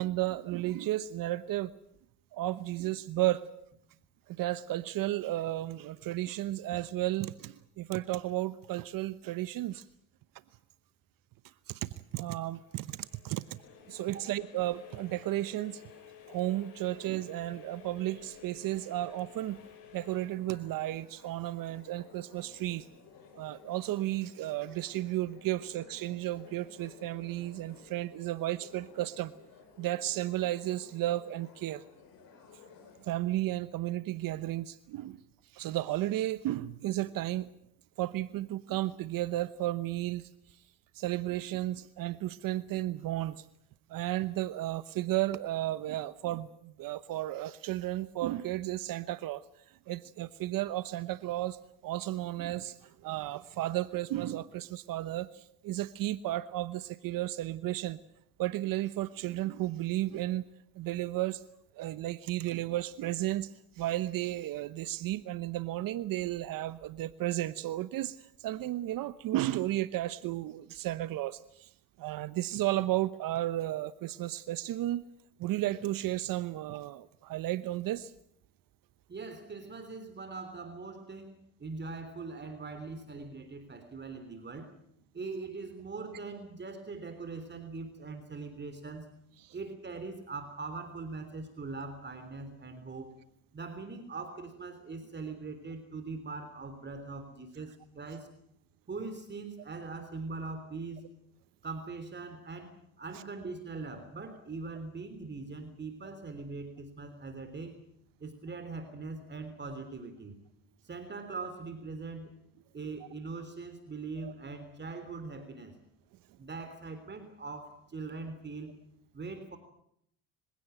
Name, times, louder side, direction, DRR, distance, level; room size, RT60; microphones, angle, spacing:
voice 1, 0.0-1.7 2.3-3.5 4.3-9.9 11.7-13.6 13.9-15.8 16.3-19.6 19.9-22.9 23.3-29.3 29.8-31.8 33.0-35.2 35.5-37.5 38.0-40.3 40.9-43.5 43.9-58.0 58.4-60.5 60.8-61.4 61.7-71.7 72.0-75.1 75.4-78.1 89.4-89.5 103.1-103.2 114.2-114.3, right 15 dB, 55° right, 15 dB, 1.0 m, -33 dB
sound 1, 12.6-20.3, left 10 dB, 75° left, 6.6 m, -54 dB
sound 2, 13.6-33.4, left 5 dB, 55° left, 7.6 m, -56 dB
voice 2, 79.1-84.7 85.1-89.1 89.5-93.1 93.5-98.3 98.9-101.0 101.6-107.8 108.2-110.4 110.8-112.3 112.7-115.8 116.4-118.8 119.1-119.6, right 3 dB, 25° right, 9 dB, 3.5 m, -41 dB
26.0 x 16.5 x 9.1 m, 0.73 s
supercardioid pair, 80°, 39 cm